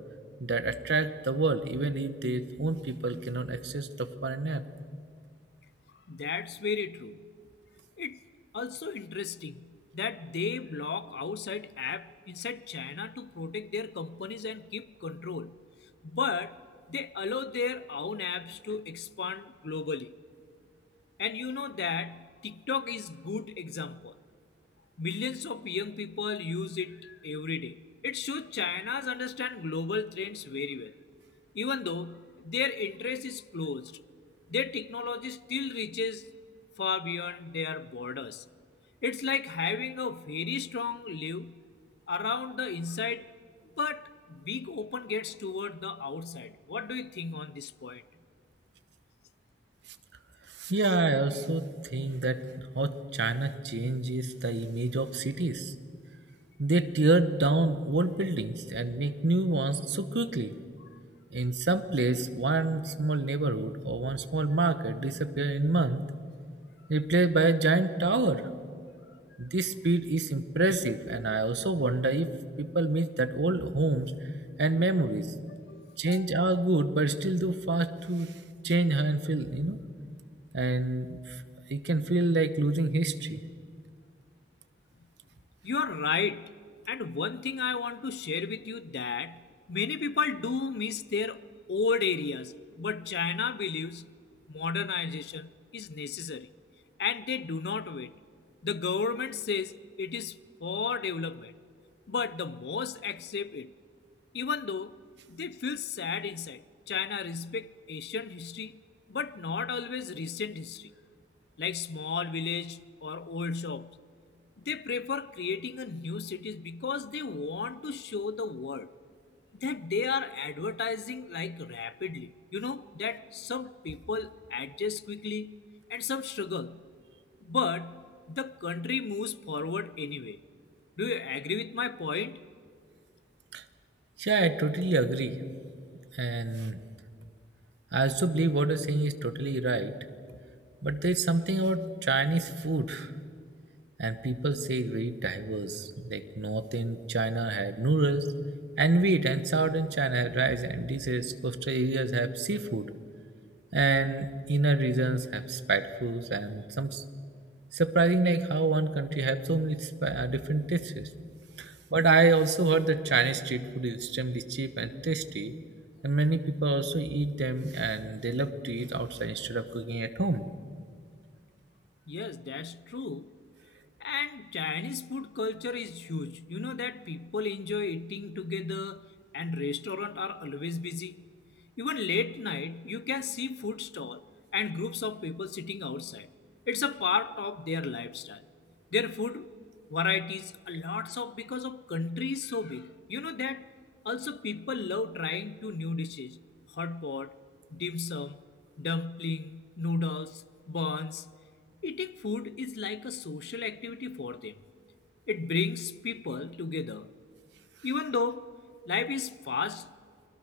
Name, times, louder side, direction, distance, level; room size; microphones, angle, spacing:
voice 1, 0.4-4.6 50.6-52.4 52.7-55.7 56.6-60.5 61.3-66.0 66.9-68.5 69.4-72.3 72.6-74.1 74.6-75.3 76.0-78.3 78.6-79.8 80.5-81.4 81.7-83.4 133.5-133.6 134.2-135.4 136.1-136.8 137.9-139.9 140.8-143.1 144.0-148.3 148.8-152.9 153.7-157.0 157.7-161.1 161.6-165.5 166.0-170.5, right 2 dB, 80° right, 1.0 m, -27 dB
voice 2, 6.1-7.3 8.0-8.2 8.5-15.6 16.0-16.6 16.9-20.1 21.2-24.1 25.0-30.9 31.5-34.0 34.5-36.3 36.8-38.4 39.0-41.6 42.1-43.3 43.8-48.0 60.9-61.0 74.5-74.6 75.5-76.4 85.6-86.5 86.9-91.4 91.7-94.1 94.5-96.5 97.0-98.2 98.6-101.5 102.1-103.7 104.3-104.9 105.3-108.7 109.1-110.9 111.6-114.0 114.6-118.9 119.5-125.5 125.9-126.8 127.4-130.4 131.0-132.4 172.1-173.3 174.0-179.1 179.3-181.3 181.8-184.2 184.5-186.3 186.7-188.4 188.9-189.5 189.9-193.6 194.0-196.4 196.7-197.4 197.7-198.4 198.8-201.3 201.8-204.6 205.3-207.1 207.8-208.5 208.9-209.9, left 5 dB, 65° left, 0.5 m, -33 dB
29.0 x 20.5 x 6.6 m
head